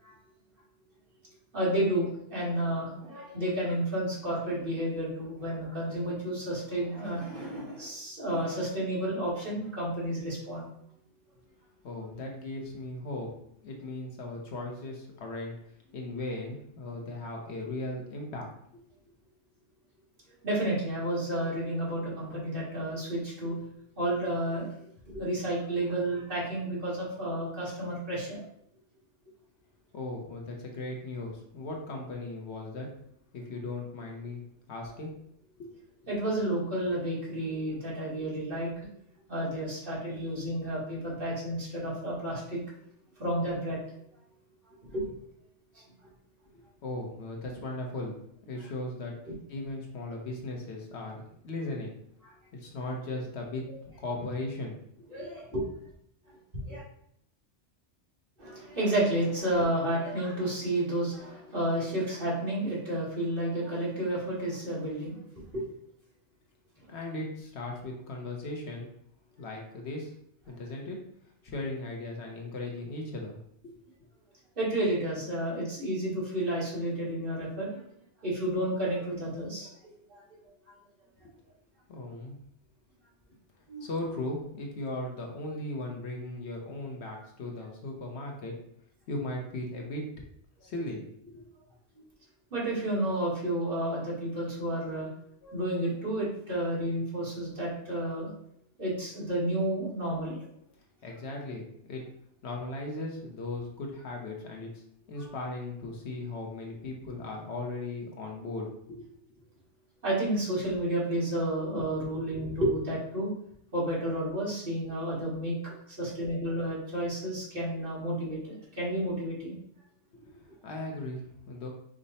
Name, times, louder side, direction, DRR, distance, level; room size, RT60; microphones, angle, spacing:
voice 1, 1.5-10.7 20.4-23.6 24.0-24.7 25.1-28.4 36.1-38.7 39.3-42.6 43.2-43.8 44.9-45.0 45.7-45.8 55.1-55.7 56.7-56.8 58.4-65.2 65.5-65.6 74.6-77.8 78.2-80.2 83.7-83.8 92.5-95.1 95.4-98.3 98.8-100.4 110.0-113.3 113.7-119.5, right 1 dB, 50° right, -7 dB, 1.7 m, -31 dB
voice 2, 11.8-13.3 13.6-15.5 15.9-18.5 29.9-32.9 33.3-34.4 34.7-35.1 35.6-35.7 46.5-48.2 48.5-49.2 49.5-51.9 52.5-54.8 55.2-55.3 66.9-68.9 69.4-70.1 70.5-71.0 71.4-73.4 73.6-73.8 81.9-82.4 83.8-88.6 89.1-90.0 90.6-91.4 101.0-102.0 102.4-104.8 105.1-109.1 120.1-121.7, left 2 dB, 70° left, 0 dB, 1.1 m, -37 dB
4.9 x 2.1 x 4.0 m, 0.70 s
omnidirectional pair, 1.2 m